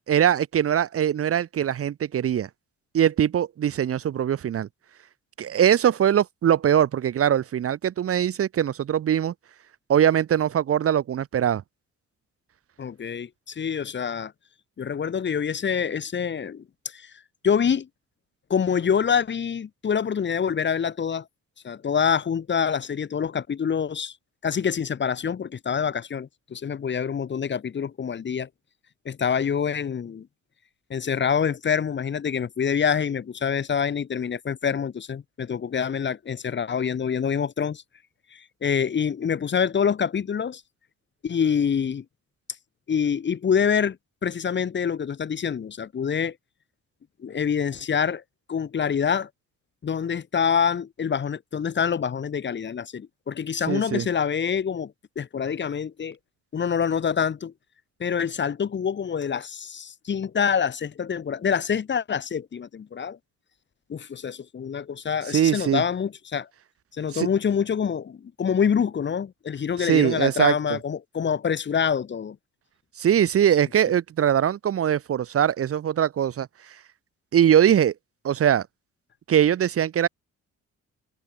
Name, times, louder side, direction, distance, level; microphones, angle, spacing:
voice 1, 0.1-2.5 2.9-4.7 5.4-9.3 9.9-11.6 53.7-54.1 65.3-65.8 67.1-67.3 69.8-70.8 73.0-76.5 77.3-77.9 78.2-78.7 79.3-80.1, right 9 dB, 50° right, 0.9 m, -21 dB
voice 2, 12.8-14.3 14.8-17.1 17.4-17.9 18.5-21.3 21.6-24.1 24.4-28.5 29.0-30.3 30.9-37.8 38.3-40.6 41.2-42.0 42.9-44.0 44.2-46.3 47.2-48.2 48.5-49.3 49.8-56.2 56.5-57.5 58.0-63.2 63.9-66.5 66.9-72.4, left 7 dB, 40° left, 1.1 m, -26 dB
cardioid pair, 90°, 30 cm